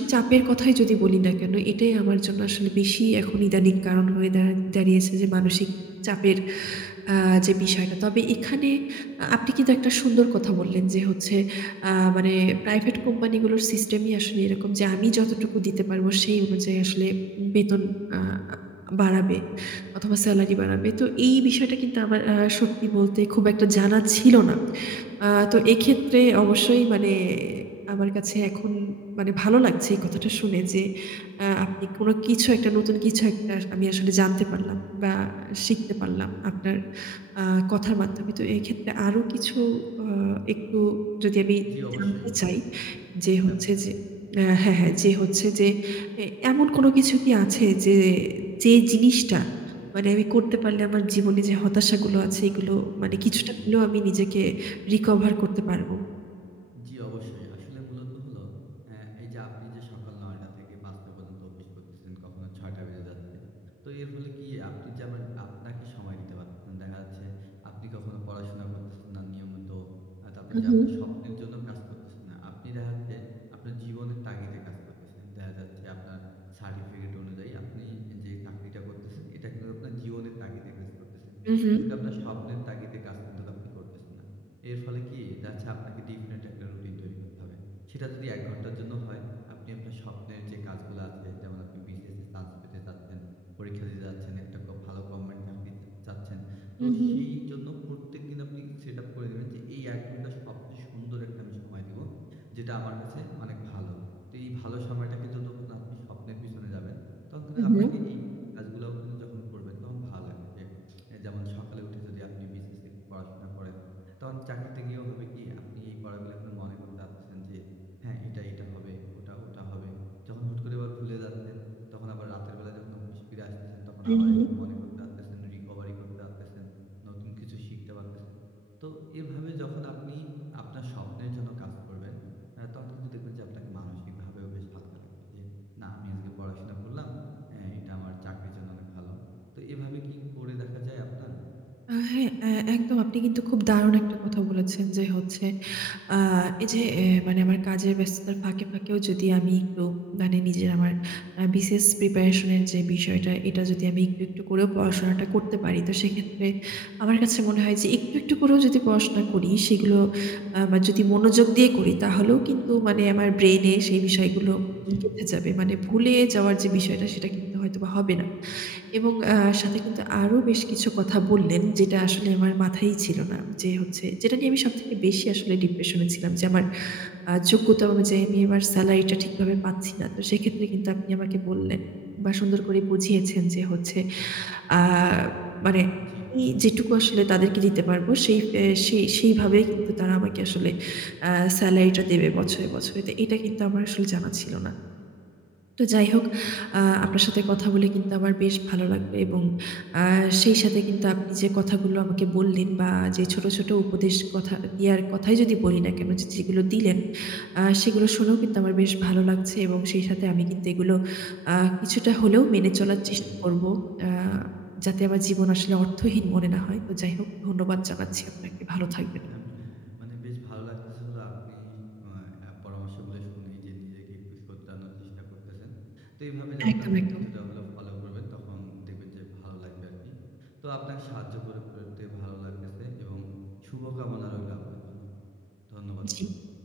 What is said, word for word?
চাপের কথাই যদি বলি না কেন, এটাই আমার জন্য আসলে বেশি এখন ইদানিং কারণ হয়ে দাঁড়া দাঁড়িয়েছে যে মানসিক চাপের আ যে বিষয়টা। তবে এখানে আ আপনি কিন্তু একটা সুন্দর কথা বললেন যে হচ্ছে আ মানে প্রাইভেট কোম্পানিগুলোর সিস্টেমই আসলে এরকম যে আমি যতটুকু দিতে পারবো সেই অনুযায়ী আসলে বেতন আ বাড়াবে অথবা সেলারি বাড়াবে। তো এই বিষয়টা কিন্তু আমার আ সত্যি বলতে খুব একটা জানা ছিল না। আ তো এক্ষেত্রে অবশ্যই মানে আমার কাছে এখন মানে ভালো লাগছে এই কথাটা শুনে যে আ আপনি কোন কিছু একটা নতুন কিছু একটা আমি আসলে জানতে পারলাম বা শিখতে পারলাম আপনার আ কথার মাধ্যমে। তো এক্ষেত্রে আরো কিছু আ একটু যদি আমি জি, অবশ্যই। জানতে চাই যে হ্যাঁ, হচ্ছে যে আ হ্যাঁ, হ্যাঁ, যে হচ্ছে যে এ এমন কোন কিছু কি আছে যে, যে জিনিসটা মানে আমি করতে পারলে আমার জীবনে যে হতাশাগুলো আছে এগুলো মানে কিছুটা হুম। হলেও আমি নিজেকে রিকভার করতে পারবো? জি, অবশ্যই। আসলে মূলত হলো অ্যা এই যে আপনি যে সকাল নয় টা থেকে পাঁচ টা পর্যন্ত অফিস করতেছেন, কখনো ছয় টা বেজে যাচ্ছে। তো এর ফলে কি আপনি যে আমার আপনাকে সময় দিতে পারতেছেন। দেখা যাচ্ছে আপনি কখনো পড়াশোনা করতেছেন না নিয়মিত। আ তারপর হু, যে আপনার হু। স্বপ্নের জন্য কাজ করতেছেন না। আপনি দেখা যাচ্ছে আপনার জীবনের তাগিদে কাজ করতেছেন। দেখা যাচ্ছে আপনার সার্টিফিকেট অনুযায়ী আপনি যে চাকরিটা করতেছেন, এটা কিন্তু আপনার জীবনের তাগিদে কাজ করতেছেন। হু, হু। কিন্তু আপনার স্বপ্নের তাগিদে কাজ কিন্তু আপনি করতেছেন না। এর ফলে কি যাচ্ছে আপনাকে ডিফারেন্ট একটা রুটিন তৈরি করতে হবে। সেটা যদি এক ঘন্টার জন্য হয়, আপনি আপনার স্বপ্নের যে কাজগুলো আছে, যেমন আপনি বিসিএস এ চান্স পেতে চাচ্ছেন, পরীক্ষা দিতে যাচ্ছেন, একটা ক ভালো গভর্নমেন্ট চাকরি চা চাচ্ছেন। তো হু, হু। সেই জন্য প্রত্যেকদিন আপনি সেট আপ করে দিবেন যে এই এক ঘন্টা সবচেয়ে সুন্দর একটা আমি সময় দিব। যেটা আমার কাছে অনেক ভালো। তো এই ভালো সময়টাকে যতক্ষণ আপনি স্বপ্নের পিছনে যাবেন, তখন কিন্তু হু, আপনাকে হু। এই কাজগুলাও কিন্তু যখন করবেন তখন ভালো লাগবে। যে এ যেমন সকালে উঠে যদি আপনি বিসিএস এ একটু পড়াশোনা করেন, তখন চাকরিতে গিয়েও হবে কি আপনি এই পড়াগুলো এখন মনে করতে পারতেছেন যে হ্যাঁ, এটা, এটা হবে, ওটা, ওটা হবে। যখন হুট করে আবার ভুলে যাচ্ছেন, তখন আবার রাতের বেলা যখন অফিস ফিরে আসতেছেন, তখন হু, আবার একটু হু। মনে করতে পারতেছেন, রিকভারি করতে পারতেছেন, নতুন কিছু শিখতে পারতেছেন। তো এভাবে যখন আপনি আপনার স্বপ্নের জন্য কাজ করবেন, অ্যা তখন কিন্তু দেখবেন যে আপনাকে মানসিকভাবেও বেশ হালকা লাগবে। যে না আমি আজকে পড়াশোনা করলাম, অ্যা এটা আমার চাকরির জন্য অনেক ভালো। তো এভাবে কি করে দেখা যায় আপনার? আ হ্যাঁ, অ্যা একদম আপনি কিন্তু খুব দারুণ একটা কথা বলেছেন যে হচ্ছে আ এই যে এ মানে আমার কাজের ব্যস্ততার ফাঁকে, ফাঁকেও যদি আমি একটু মানে নিজের আমার আ বিসিএস প্রিপারেশন এর যে বিষয়টা এটা যদি আমি একটু, একটু করেও পড়াশোনাটা করতে পারি তো সেক্ষেত্রে আমার কাছে মনে হয় যে একটু, একটু করেও যদি পড়াশোনা করি সেগুলো আ বা যদি মনোযোগ দিয়ে করি তাহলেও কিন্তু মানে আমার ব্রেইনে সেই বিষয়গুলো জি। গেঁথে যাবে। মানে ভুলে যাওয়ার যে বিষয়টা সেটা কিন্তু হয়তোবা হবে না। এবং আ সাথে কিন্তু আরো বেশ কিছু কথা বললেন যেটা আসলে আমার মাথায়ই ছিল না। যে হচ্ছে যেটা নিয়ে আমি সবথেকে বেশি আসলে ডিপ্রেশন এ ছিলাম যে আমার আ যোগ্যতা অনুযায়ী আমি আমার সেলারিটা ঠিকভাবে পাচ্ছি না। তো সেক্ষেত্রে কিন্তু আপনি আমাকে বললেন বা সুন্দর করে বুঝিয়েছেন যে হচ্ছে আ মানে জি। আমি যেটুকু আসলে তাদেরকে দিতে পারবো সেই এ সেই সেইভাবেই কিন্তু তারা আমাকে আসলে আ সেলারিটা দেবে বছরে, বছরে। তো এটা কিন্তু আমার আসলে জানা ছিল না। তো যাই হোক আ আপনার সাথে কথা বলে কিন্তু আমার বেশ ভালো লাগবে এবং আ সেই সাথে কিন্তু আপনি যে কথাগুলো আমাকে বললেন বা যে ছোট, ছোট উপদেশ কথা দেওয়ার কথাই যদি বলি না কেন যে যেগুলো দিলেন আ সেগুলো শুনেও কিন্তু আমার বেশ ভালো লাগছে এবং সেই সাথে আমি কিন্তু এগুলো আ কিছুটা হলেও মেনে চলার চেষ্টা করব। আ যাতে আমার জীবন আসলে অর্থহীন মনে না হয়। তো যাই হোক ধন্যবাদ জানাচ্ছি আপনাকে। ভালো থাকবেন। আম মানে বেশ ভালো লাগতেছে হলো আপনি আ আ পরামর্শগুলো শুনে যে নিজেকে একটু শোধরানোর চেষ্টা করতেছেন। তো এভাবে যখন একদম, আপনি একদম। কিছুটা হলেও ফলো করবেন তখন দেখবেন যে ভালো লাগবে আরকি। তো আপনাকে সাহায্য করে করতে ভালো লাগতেছে এবং শুভকামনা রইলো আপনার জন্য। ধন্যবাদ। জি।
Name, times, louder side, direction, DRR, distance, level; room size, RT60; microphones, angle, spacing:
voice 1, 0.0-5.7 6.0-18.4 18.9-31.7 32.0-38.1 38.4-41.6 42.0-42.1 42.4-43.9 44.3-49.5 49.9-56.0 70.5-70.9 81.5-81.8 96.8-97.2 107.6-107.9 124.1-124.5 141.9-144.0 144.4-148.6 148.9-156.1 156.4-164.6 164.9-165.0 165.3-181.8 182.2-185.3 185.6-185.9 186.3-194.7 195.8-214.4 214.8-217.1 217.4-219.1 226.6-227.3 236.2-236.3, right 4 dB, 50° right, 12 dB, 0.4 m, -22 dB
voice 2, 41.6-42.3 43.4-43.6 53.4-53.7 56.7-58.5 58.9-61.6 62.0-63.4 63.8-69.9 70.2-73.2 73.5-74.7 75.0-76.2 76.5-80.9 81.1-81.4 81.7-84.3 84.6-87.6 87.9-92.5 92.7-93.2 93.6-95.7 96.0-104.0 104.3-107.0 107.3-108.2 108.5-112.8 113.1-113.8 114.2-117.7 118.0-120.0 120.3-121.6 121.9-126.7 127.0-128.4 128.8-132.2 132.6-135.5 135.8-137.1 137.5-139.2 139.6-141.4 164.7-165.1 185.9-186.3 213.0-213.3 219.1-230.2 230.4-233.3 233.6-235.1 235.7-236.5, right 1 dB, 75° right, 4 dB, 1.0 m, -40 dB
9.5 x 5.4 x 7.2 m, 2.9 s
head